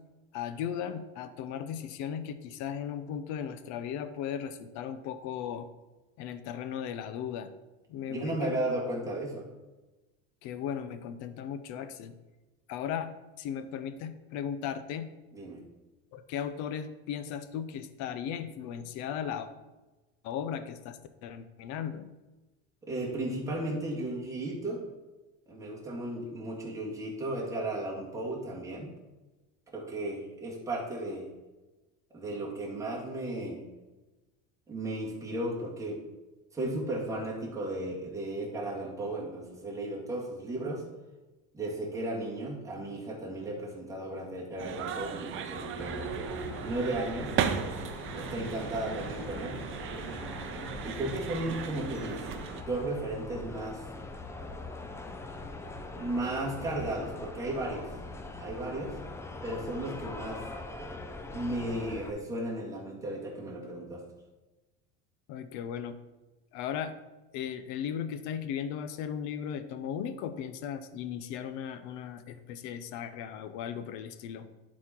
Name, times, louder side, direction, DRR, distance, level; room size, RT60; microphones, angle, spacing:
voice 1, 0.3-5.7 6.2-7.5 7.9-8.5 10.4-12.2 12.7-15.1 16.1-19.5 20.2-22.1 65.3-66.0 66.5-67.0 67.3-74.5, left 8 dB, 60° left, 12 dB, 0.8 m, -36 dB
voice 2, 8.1-9.5 15.3-15.6 22.8-24.9 25.5-28.9 29.7-31.3 32.1-33.6 34.7-36.0 36.5-40.8 41.5-46.3 46.6-47.8 48.1-49.6 50.8-52.3 52.6-53.8 55.9-57.9 58.4-59.0 59.4-60.5 61.3-64.0, right 1 dB, 10° right, -4 dB, 2.2 m, -35 dB
sound 1, 44.6-52.6, right 7 dB, 40° right, 0.7 m, -36 dB
sound 2, 45.8-62.1, left 3 dB, 10° left, 0.4 m, -42 dB
11.0 x 4.3 x 4.5 m, 1.1 s
cardioid pair, 140°, 33 cm